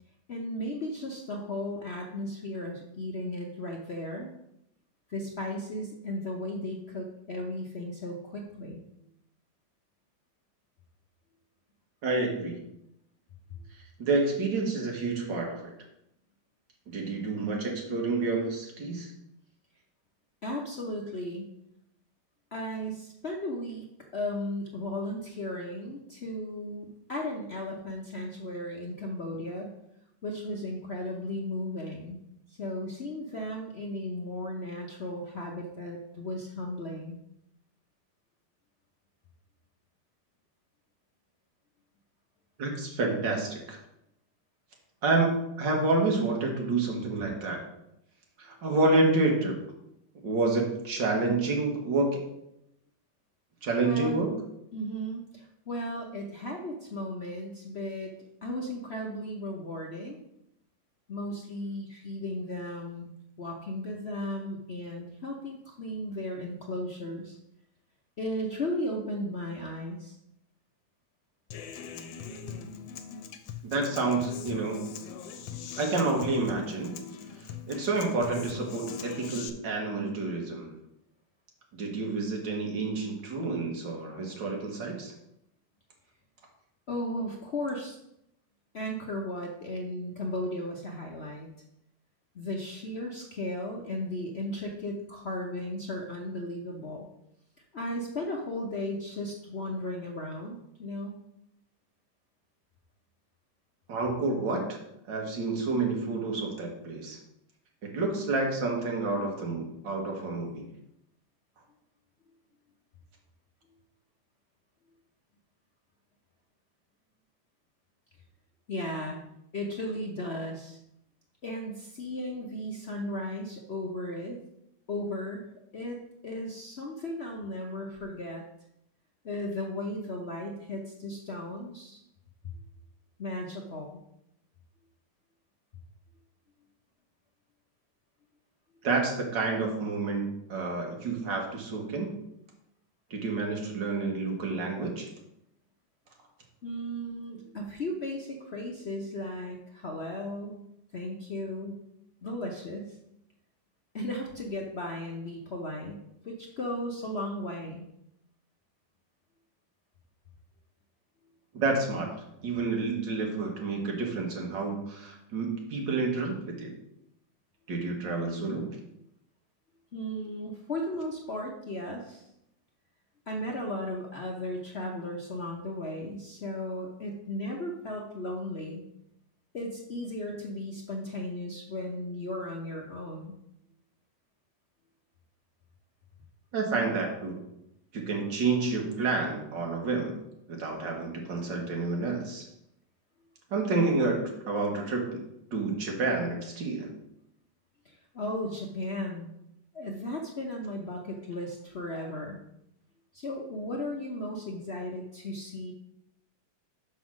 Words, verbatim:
And maybe just the whole atmosphere of eating it right there, the spices and the way they cook everything so quickly. I agree. The experience is a huge part of it. Did you do much exploring beyond the cities? Absolutely. I spent a week um, volunteering to at an elephant sanctuary in Cambodia, which was incredibly moving. So seeing them in a more natural habitat was humbling. That's fantastic. I'm, I have always wanted to do something like that. A volunteer trip. Was it challenging work? Challenging Well, work? hmm well, it had its moments, but I was incredibly rewarding, mostly feeding them, walking with them, and helping clean their enclosures. It really opened my eyes. That sounds, you know, I can only imagine. It's so important to support ethical animal tourism. Did you visit any ancient ruins or historical sites? Oh, of course, Angkor Wat in Cambodia was a highlight. The sheer scale and the intricate carvings are unbelievable. I spent a whole day just wandering around, you know. Angkor Wat? I've seen so many photos of that place. It looks like something out of the mo- out of a movie. Yeah, it really does. And seeing the sunrise over it, over it is something I'll never forget. Uh, the way the light hits the stones, magical. That's the kind of moment uh, you have to soak in. Did you manage to learn any local language? Mm, a few basic phrases like hello, thank you, delicious, enough to get by and be polite, which goes a long way. That's smart. Even a little effort make a difference in how mm, people interact with you. Did you travel solo? Mm, for the most part, yes. I met a lot of other travelers along the way, so it never felt lonely. It's easier to be spontaneous when you're on your own. I find that too. You can change your plan on a whim without having to consult anyone else. I'm thinking a tr- about a trip to Japan next year. Oh, Japan. That's been on my bucket list forever. So, what are you most excited to see?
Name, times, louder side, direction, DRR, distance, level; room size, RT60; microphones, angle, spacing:
voice 1, 0.3-4.3 5.1-8.8 20.4-21.4 22.5-23.8 24.1-29.7 30.2-32.2 32.5-37.2 53.8-54.3 54.7-58.1 58.4-60.2 61.1-63.1 63.4-67.4 68.2-70.2 86.9-88.0 88.7-91.5 92.3-97.1 97.7-101.2 118.7-119.2 119.5-120.8 121.4-124.4 124.9-126.0 126.2-128.4 129.2-132.0 133.2-134.0 146.6-150.6 150.9-151.8 152.2-153.0 153.9-157.9 169.9-172.3 173.3-178.8 179.5-183.4 197.8-199.3 199.7-202.4 203.1-205.7, left 1 dB, 50° left, 0 dB, 0.8 m, -35 dB
voice 2, 12.0-12.6 14.0-15.7 16.9-19.1 42.6-43.8 45.0-47.6 48.4-49.6 50.2-52.2 53.6-54.3 73.6-75.0 75.7-76.9 77.7-80.7 81.7-85.1 103.9-104.8 105.1-107.2 107.8-110.7 138.8-142.1 143.1-145.1 161.5-166.8 167.7-168.8 186.5-187.4 187.9-190.2 190.5-192.5 193.5-195.2 195.5-196.9, right 3 dB, 70° right, 1 dB, 2.1 m, -29 dB
Human voice / Acoustic guitar, 71.5-79.5, left 7 dB, 80° left, 1.4 m, -41 dB
5.8 x 5.4 x 6.1 m, 0.81 s
omnidirectional pair, 2.0 m